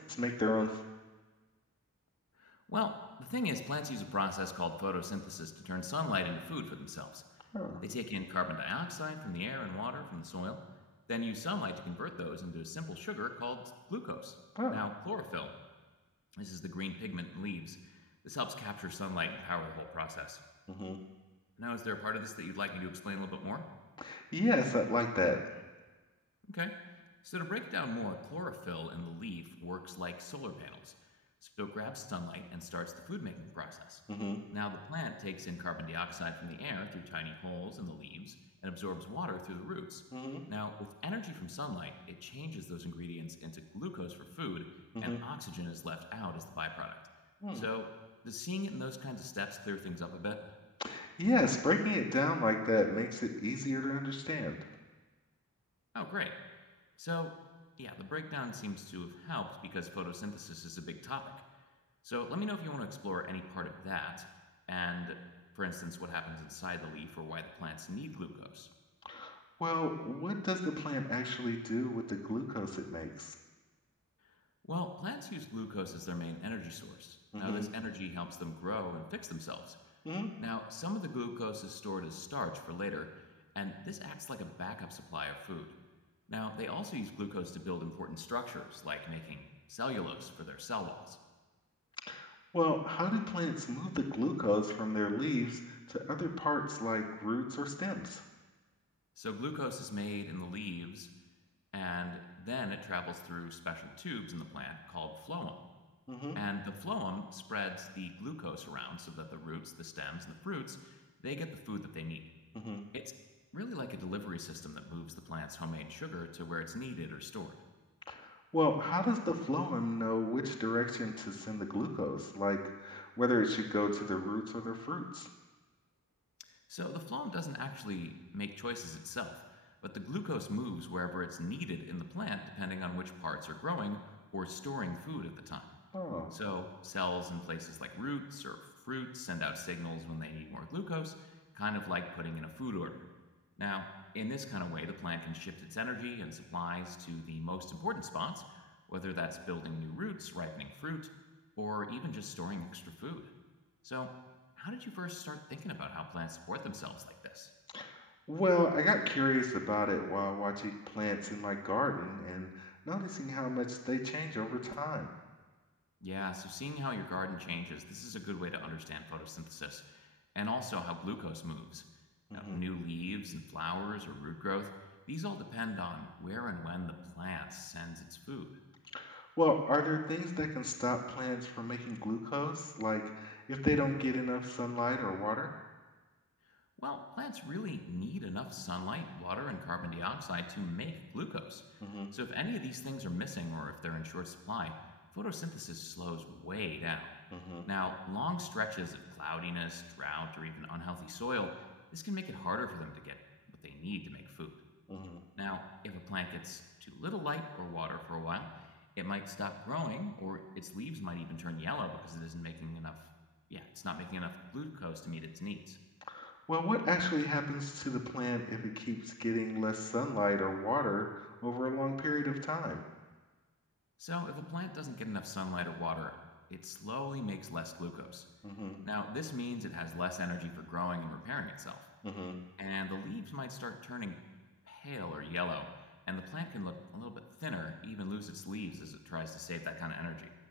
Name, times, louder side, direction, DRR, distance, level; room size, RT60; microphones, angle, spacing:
voice 1, 0.1-0.8 7.5-7.8 14.6-14.8 20.7-21.0 24.0-25.4 34.1-34.4 40.1-40.4 45.0-45.2 47.4-47.6 50.8-54.5 69.1-73.3 77.3-77.6 80.1-80.3 92.1-98.2 106.1-106.4 112.5-112.8 118.1-125.3 135.9-136.3 157.7-158.0 158.3-165.1 172.3-172.6 178.9-185.5 191.8-192.1 197.4-197.6 204.9-205.2 216.1-222.8 228.4-228.8 232.0-232.3, left 2 dB, 20° left, 4 dB, 1.8 m, -34 dB
voice 2, 2.4-2.9 3.2-7.2 7.8-10.6 11.1-13.6 13.9-14.4 14.7-15.5 16.4-20.4 21.6-23.6 26.5-26.7 27.2-30.9 31.6-34.0 34.5-38.4 38.6-40.0 40.5-44.7 45.0-47.0 47.5-47.9 48.2-50.5 55.9-56.3 57.0-57.3 57.8-61.3 62.0-64.3 64.7-65.2 65.6-68.7 74.7-79.8 80.4-83.1 83.6-85.7 86.3-91.2 99.2-101.1 101.7-105.6 106.4-112.2 112.9-113.0 113.5-117.6 126.7-135.6 136.3-138.6 138.9-143.0 143.6-143.9 144.1-151.0 151.6-153.3 153.8-154.1 154.6-157.5 166.0-171.8 172.3-174.7 175.1-178.5 186.8-191.8 192.1-194.7 195.1-197.2 197.6-201.5 201.9-203.2 203.6-204.6 205.4-208.7 209.0-212.9 213.5-215.8 224.0-226.1 226.5-228.2 228.8-231.8 232.6-234.2 234.7-235.7 236.1-240.3, left 3 dB, 90° left, 5 dB, 2.1 m, -40 dB
23.5 x 16.5 x 8.5 m, 1.2 s
head